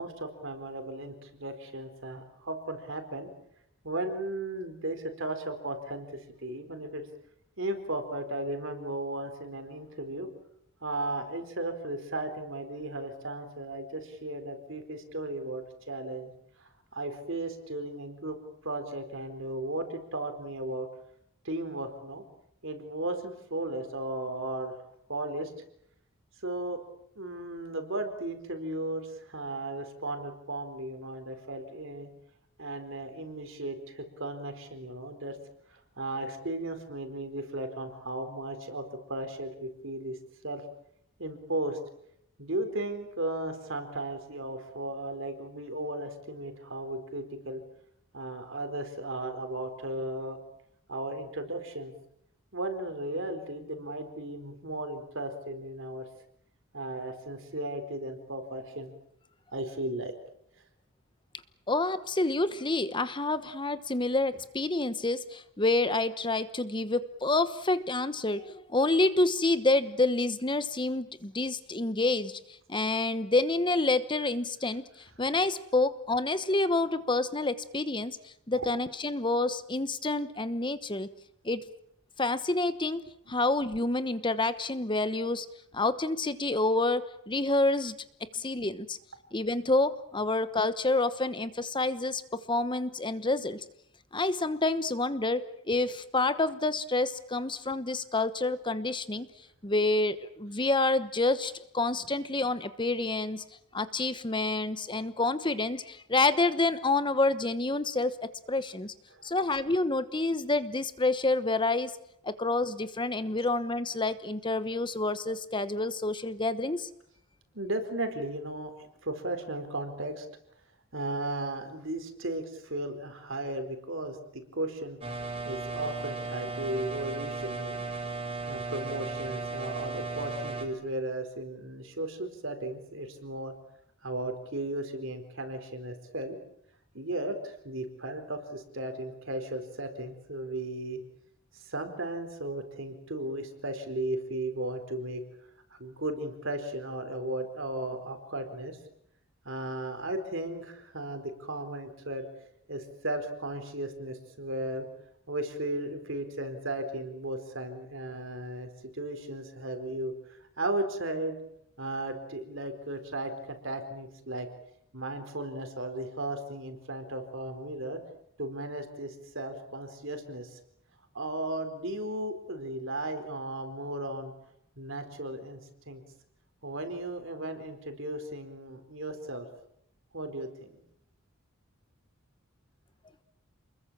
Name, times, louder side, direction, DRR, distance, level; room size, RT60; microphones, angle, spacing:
voice 1, 0.0-3.3 3.8-7.0 7.6-10.3 10.8-16.3 16.6-18.4 18.6-20.9 21.4-22.2 22.6-24.8 25.1-25.5 26.4-26.8 27.2-32.1 32.6-35.4 36.0-40.2 40.4-40.6 41.2-41.8 42.4-47.6 48.1-50.4 50.9-51.9 52.5-56.0 56.7-58.9 59.5-60.1 78.5-78.7 117.5-120.3 120.9-125.0 125.4-127.8 128.5-133.5 134.0-136.4 136.9-141.0 141.6-145.2 145.8-148.8 149.4-154.9 155.3-160.1 160.6-161.4 161.8-164.5 164.9-168.0 168.4-170.6 171.1-174.3 174.8-175.6 175.9-176.0 176.6-179.5 180.1-180.8, right 1 dB, 60° right, 8 dB, 4.3 m, -35 dB
voice 2, 61.7-81.1 81.4-81.6 82.2-83.0 83.3-85.5 85.7-87.9 88.3-89.0 89.3-93.6 94.1-99.3 99.6-103.4 103.7-108.9 109.2-111.9 112.2-116.9, left 2 dB, 20° left, 13 dB, 1.0 m, -28 dB
sound 1, 125.0-130.6, right 3 dB, 25° right, 4.4 m, -36 dB
29.0 x 21.5 x 7.5 m, 0.72 s
head